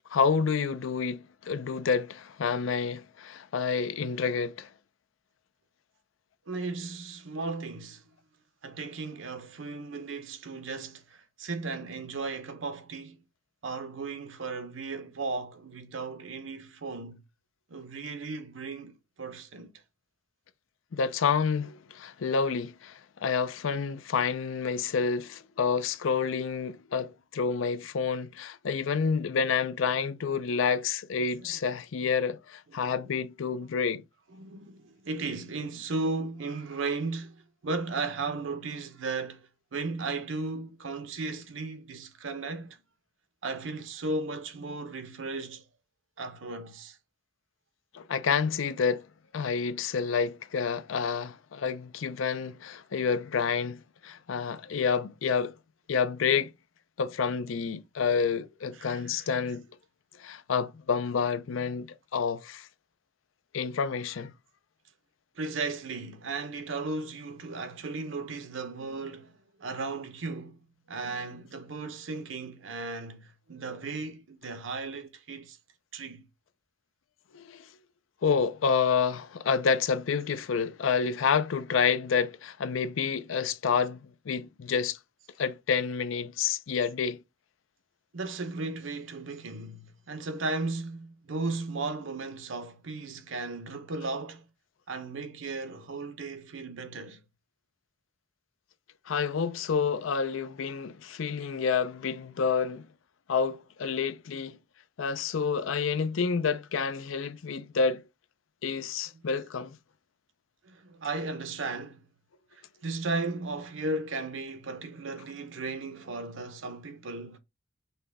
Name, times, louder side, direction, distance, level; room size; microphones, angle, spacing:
voice 1, 0.1-4.7 20.9-34.0 47.9-49.1 49.3-55.6 55.9-56.5 57.0-59.7 60.2-62.7 63.5-64.3 77.3-77.7 78.2-85.0 85.4-87.2 99.1-102.9 103.3-104.6 105.0-108.0 108.6-109.8, left 6 dB, 80° left, 0.5 m, -29 dB
voice 2, 6.5-8.0 8.6-13.2 13.6-17.2 17.7-19.7 31.4-31.6 32.9-33.0 34.3-42.8 43.4-45.6 46.2-47.0 58.8-59.4 65.4-70.6 70.9-75.6 75.9-76.3 88.1-94.4 94.9-97.2 110.6-112.0 112.8-117.4, right 3 dB, 70° right, 0.8 m, -36 dB
5.6 x 2.3 x 3.4 m
head